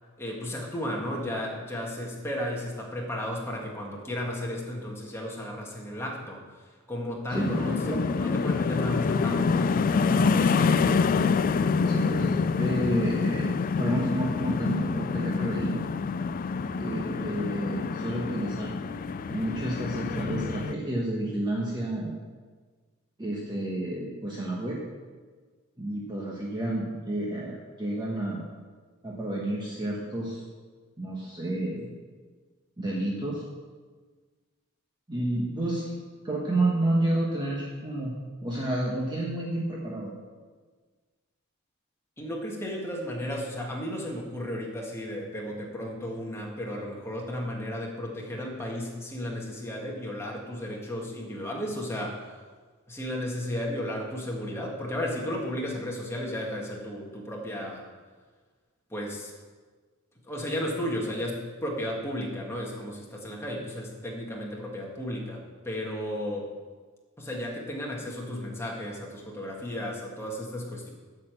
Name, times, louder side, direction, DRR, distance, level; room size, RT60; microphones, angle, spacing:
voice 1, 0.2-6.4 6.9-11.0 42.2-52.4 52.9-57.9 58.9-59.3 60.2-66.5 67.2-70.9, left 1 dB, 10° left, -2 dB, 1.9 m, -34 dB
sound 1, 7.3-20.7, left 5 dB, 40° left, 0.3 m, -26 dB
voice 2, 7.3-8.0 11.8-13.5 13.8-15.8 16.8-18.9 19.3-22.1 23.2-24.8 25.8-28.5 29.0-30.4 31.0-31.9 32.8-33.4 35.1-35.9 36.2-38.2 38.4-40.1, right 1 dB, 20° right, -4 dB, 1.3 m, -30 dB
8.4 x 6.7 x 7.9 m, 1.5 s
head